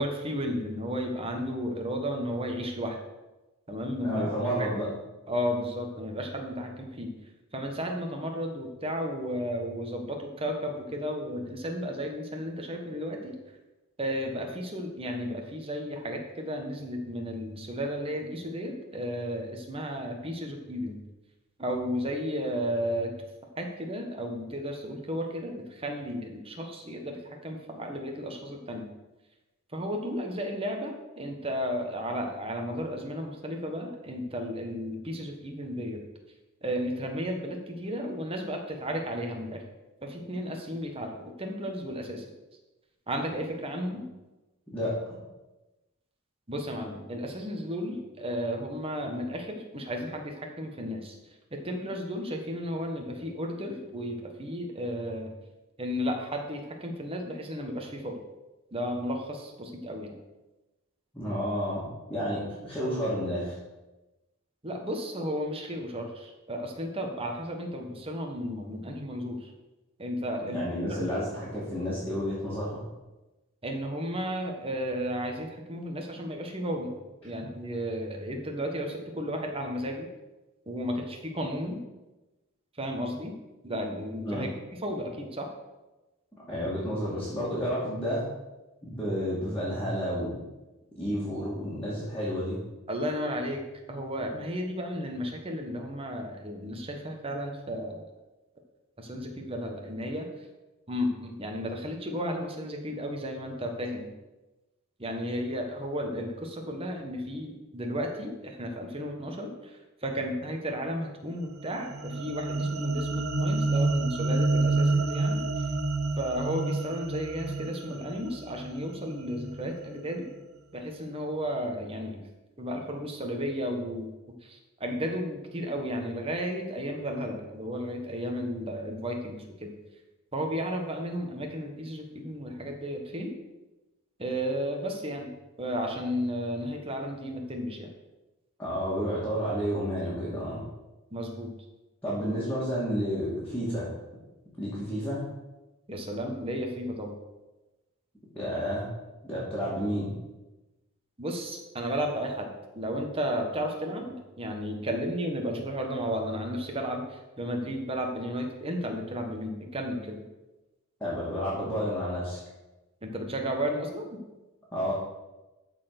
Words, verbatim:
هو الفري ويل ان هو يبقى عنده اراده ان هو يعيش لوحده. تمام. يعني تمرد بقى. اه بالظبط، ما يبقاش حد متحكم فيه. فمن ساعه ما تمرد وبتاع و- وظبطوا الكوكب وكده، والانسان بقى زي الانسان اللي انت شايفه دلوقتي. آه، بقى في سل يعني بقى في زي حاجات كده نزلت من السلاله اللي هي الايسو ديت، آه، اسمها بيسز اوف ايدن، او زي آه، تفاحات كده، او تقدر تقول كور كده بتخلي الشخص يقدر يتحكم في عقل بقيه الاشخاص التانية. فهو طول اجزاء اللعبه انت على على مدار ازمنه مختلفه بقى، انت البيسز اوف ايفن ديت آه، مترميه في بلاد كتيره، والناس بقى بتتعارك عليها من الاخر. ففي اتنين اساسيين بيتعاركوا، التمبلرز والاساسنز. عندك اي فكره عنهم؟ لا. بص يا معلم، الاساسنز دول آه، هم من الاخر مش عايزين حد يتحكم في الناس. التمبلرز دول شايفين ان هو ان يبقى فيه اوردر، ويبقى فيه آه، ان لا حد يتحكم في الناس بحيث ان ما يبقاش فيه فوضى. ده ملخص بسيط قوي يعني. اه يعني خير وشر من الاخر. لا بص، هو مش خير وشر. اصل انت على حسب انت بتبص لها من, من انهي منظور. انت يعني ال... الناس اللي عايزه تتحكم في الناس ايه وجهة نظرها؟ ان هم آه، عايزين يتحكموا في الناس عشان ما يبقاش فيه فوضى. يعني آه، انت دلوقتي لو سبت كل واحد على مزاجه وما كانش فيه قانون، فاهم قصدي؟ لا ال- امم. هيبقى فيه فوضى اكيد، صح؟ يعني وجهة نظر، بس برضه ايه علاقة ده ب... بفالهالا وايفور والناس الحلوة دي؟ الله ينور عليك. هو ما هي دي بقى من المشاكل اللي هم الناس شايفاها فعلا في اساسنز كريد فالهالا، ان هي م- يعني ما دخلتش جوه عالم اساسنز كريد قوي زي ما انت فاهم. يعني هي هو ال- القصة كلها إن في دلوقتي إحنا في ألفين واتناشر، فكانت نهاية العالم هتقوم وبتاع. ففي واحد اسمه ديسموند ماينز دوت من سلالة الأساسنز يعني. فهو بيستخدم زي جهاز كده اسمه الأنيموس عشان يوصل لذكريات أجداده، بحيث إن هو يعني في بقى الحروب الصليبية وأجداده كتير قوي، يعني لغاية أيام فالهالا اللي هو لغاية أيام ال- الفايكنجز وكده. فهو بيعرف بقى منهم أماكن البيسز اوف إيدن والحاجات ديت فين. آه، بس يعني آه، عشان آه، نهاية العالم دي ما تتمش يعني. اه ويروح يدور عليهم يعني وكده اه. مظبوط. طب بالنسبة مثلا لفيفا، ليك في فيفا؟ يا سلام، ليا فيفا طبعا. ياه، ده بتلعب بمين؟ بص انا بلعب باي حد، لو انت بتعرف تلعب يعني كلمني ونبقى نشوف الحوار ده مع بعض. انا عن نفسي بلعب بمدريد، بلعب باليونايتد. انت اللي بتلعب بمين؟ اتكلم كده. أنا ب- بلعب ببايرن عن نفسي. انت بتشجع بايرن اصلا؟ اه.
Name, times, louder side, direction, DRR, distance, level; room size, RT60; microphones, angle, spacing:
voice 1, 0.0-3.0 3.7-4.3 4.6-4.7 5.3-7.1 7.5-13.4 14.0-21.0 21.6-23.2 23.6-28.9 29.7-36.0 36.6-39.6 40.0-42.2 43.1-44.1 46.5-51.2 51.5-55.4 55.8-58.2 58.7-60.2 64.6-69.5 70.0-70.6 70.9-71.1 73.6-76.9 77.2-80.1 80.7-81.8 82.8-83.3 83.6-84.5 84.8-85.5 92.9-93.6 93.9-98.1 99.0-100.3 100.9-104.1 105.0-115.4 116.1-120.3 120.7-122.2 122.6-124.1 124.4-129.7 130.3-133.3 134.2-135.3 135.6-137.9 141.1-141.5 145.9-147.2 151.2-152.5 152.7-160.2 163.0-164.1, equal, 25° right, 2 dB, 1.5 m, -33 dB
voice 2, 4.0-4.9 44.7-45.0 61.1-61.8 62.1-63.5 70.4-72.8 84.2-84.4 86.5-88.2 88.8-90.3 90.9-92.6 138.6-140.6 142.0-143.9 144.6-145.2 148.3-148.8 149.2-150.1 161.0-162.4 164.7-164.9, equal, 10° left, -9 dB, 2.6 m, -30 dB
sound 1, 111.5-119.9, right 2 dB, 90° right, 1.1 m, -29 dB
13.0 x 4.6 x 6.1 m, 1.1 s
head